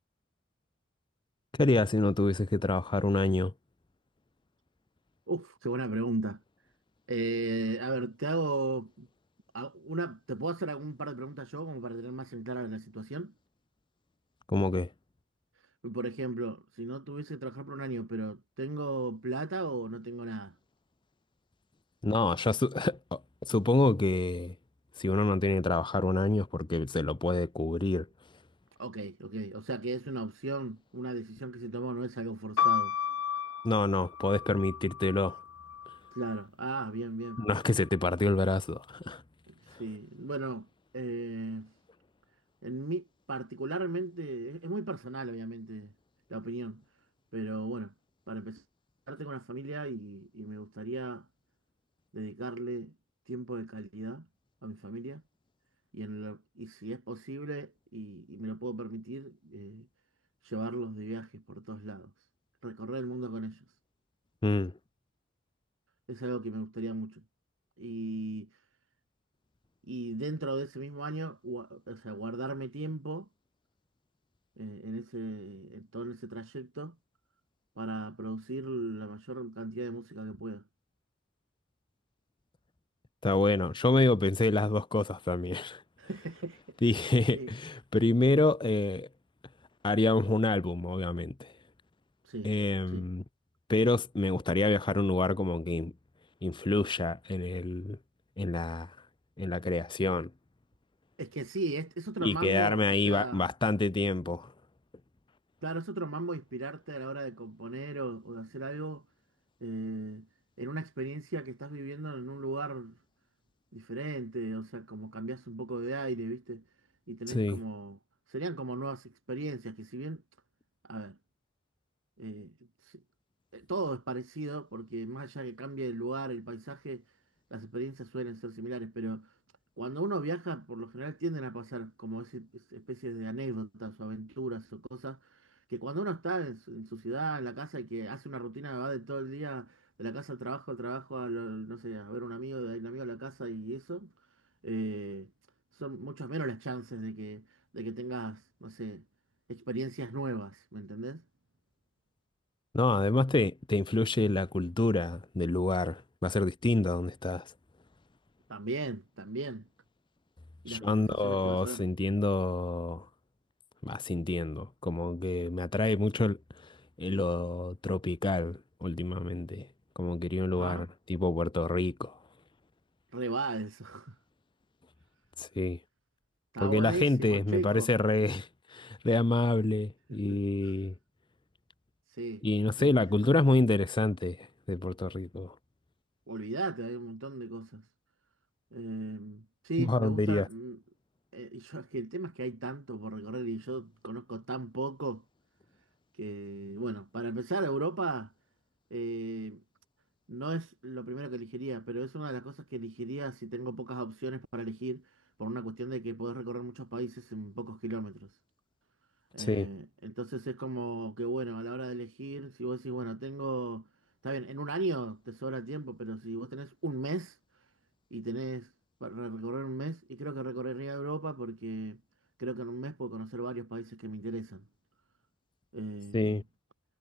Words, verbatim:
¿Qué harías si no tuvieses que trabajar un año? Uf, qué buena pregunta. Eh, a ver, te hago a- una, ¿te puedo hacer algún par de preguntas yo como para tener más en clara la situación? ¿Cómo que? Por ejemplo, si no tuviese que trabajar por un año, pero ¿tengo plata o no tengo nada? No, yo su- supongo que si uno no tiene que trabajar un año es porque se lo puede cubrir. Ok, ok. O sea que es una opción, una decisión que se toma, no es algo forzado. No, no, podés permitírtelo. Claro. Ah, bien, bien. No es que se te partió el brazo. Sí. Bueno, eh, en mí particularmente, es, es muy personal, obviamente, la opinión. Pero bueno, para empezar, tengo una familia y, y me gustaría dedicarle tiempo de calidad a mi familia. Y, en lo- y si es posible y, y me lo puedo permitir, eh, llevarlos de viajes por todos lados, recorrer el mundo con ellos. Mm. Es algo que me gustaría mucho. Y, y dentro de ese mismo año, gua- o sea, guardarme tiempo eh, en ese, en todo ese trayecto para producir la mayor cantidad de música que pueda. Está bueno. Yo medio pensé las dos cosas también. Dije, Eh, primero eh, haríamos un álbum, obviamente. sí, sí, Em, pero s- me gustaría viajar a un lugar como que in- influya en el, en la, en la creación es que sí, es, es otro y mambo, quedarme o ahí ba- sea, bastante tiempo. claro, es otro mambo inspirarte a la hora de componer o, o de hacer algo eh, en una experiencia que estás viviendo en un lugar diferente, o sea, como cambias un poco de aire, ¿viste? Y tenés Sí. como, serían como nuevas experiencias que si bien, a ver, eh, sí, eh, todo es parecido porque más allá que cambie el lugar, el paisaje, las experiencias suelen ser similares, pero cuando uno viaja, por lo general tienden a pasar como ese- ese especies de anécdotas o aventuras o cosas que cuando uno está en su, en su ciudad, en la casa y que hace una rutina, va de todo el día de la casa al trabajo, al trabajo, a lo- no sé, a ver un amigo, de ahí un amigo a la casa y eso, eh, son mucho menos las chances de que, de que tengas, no sé, experiencias nuevas, ¿me entendés? No, además te, te influye la cultura del lugar. Va a ser distinta donde estás. También, también. Y las Yo conversaciones que vas ando a ver. sintiendo, va sintiendo, como que me atrae mucho el- el lo tropical últimamente. Como quería un Ah, lugar tipo Puerto Rico. re va eso. Sí. Está Porque la buenísimo, gente me parece chico. re, re amable y, Sí, y no sé, sí. la cultura es muy interesante de Puerto Rico. Olvídate, hay un montón de cosas. Eh, sí, ¿Vos a me dónde gusta. irías? mm, eh, y yo, es que el tema es que hay tanto por recorrer y yo conozco tan poco que, bueno, para empezar, Europa eh, no es lo primero que elegiría, pero es una de las cosas que elegiría si tengo pocas opciones para elegir, por una cuestión de que podés recorrer muchos países en pocos kilómetros. Sí. Eh, entonces es como que, bueno, a la hora de elegir, si vos decís, bueno, tengo, está bien, en un año te sobra tiempo, pero si vos tenés un mes y tenés para recorrer un mes, y creo que recorrería Europa porque creo que en un mes puedo conocer varios países que me interesan. Eh, Sí.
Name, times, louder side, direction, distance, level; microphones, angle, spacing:
voice 1, 1.6-3.5 14.5-14.9 22.0-24.5 25.0-28.1 33.6-35.4 37.4-39.2 39.7-39.8 64.4-64.7 83.2-85.8 86.8-89.1 89.8-91.5 92.4-93.2 93.7-95.9 96.4-98.0 98.4-98.9 99.4-100.3 102.2-104.5 117.3-117.6 152.7-157.5 160.7-163.1 163.8-166.4 167.0-169.7 170.0-172.2 175.4-175.8 176.6-180.9 182.4-185.5 189.8-190.5 209.4-209.7 226.1-226.4, left 2 dB, 25° left, 0.6 m, -28 dB
voice 2, 5.3-6.4 7.1-9.1 9.5-13.3 15.8-20.5 28.8-32.9 36.1-37.4 39.5-40.7 40.9-41.7 42.6-45.9 46.3-46.8 47.3-47.9 48.3-48.6 49.1-51.2 52.1-52.9 53.3-54.3 54.6-55.2 55.9-59.9 60.4-62.1 62.6-63.6 66.1-67.2 67.8-68.5 69.9-73.3 74.6-76.9 77.8-80.6 86.0-86.8 87.3-87.5 92.2-92.5 92.9-93.0 101.2-103.5 105.6-109.0 109.6-110.3 110.6-112.9 113.7-116.6 117.1-118.0 118.3-120.2 120.8-121.2 122.2-122.5 122.8-123.0 123.5-127.0 127.5-129.3 129.8-144.1 144.6-145.3 145.7-149.0 149.5-151.2 158.5-159.6 160.6-161.9 170.6-170.9 173.1-174.1 176.5-177.9 180.3-180.7 182.1-182.4 182.8-182.9 186.3-187.8 188.7-190.8 191.3-195.2 196.1-198.3 198.9-199.6 200.3-208.4 209.3-213.8 214.2-217.4 218.1-218.7 219.0-222.0 222.4-224.6 225.7-226.4, right 2 dB, 80° right, 1.6 m, -36 dB
sound 1, 32.6-36.4 37.2-38.0, left 8 dB, 80° left, 0.4 m, -33 dB
head